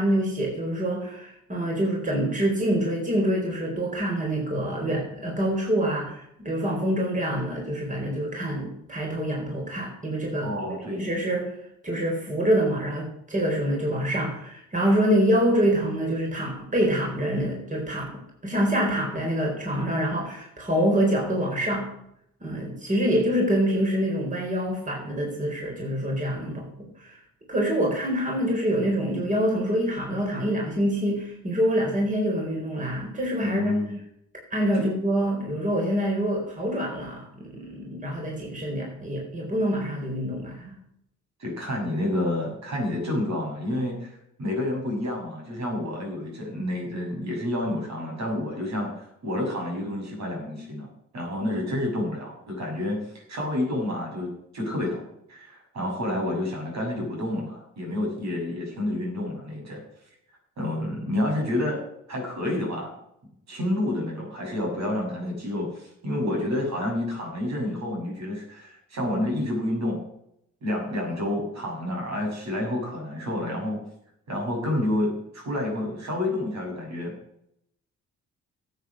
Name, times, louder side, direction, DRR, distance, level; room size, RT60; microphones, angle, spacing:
voice 1, 0.0-11.5 11.8-21.9 22.4-27.2 27.5-33.7 34.5-40.7, equal, 25° right, 0 dB, 4.4 m, -26 dB
voice 2, 10.4-11.1 33.4-34.0 34.7-34.9 41.4-50.9 51.1-55.0 55.3-59.8 60.6-61.8 62.1-62.9 63.5-70.1 70.6-73.8 74.3-77.1, left 1 dB, 65° right, 0 dB, 6.5 m, -29 dB
13.5 x 8.3 x 6.5 m, 0.76 s
cardioid pair, 90°, 30 cm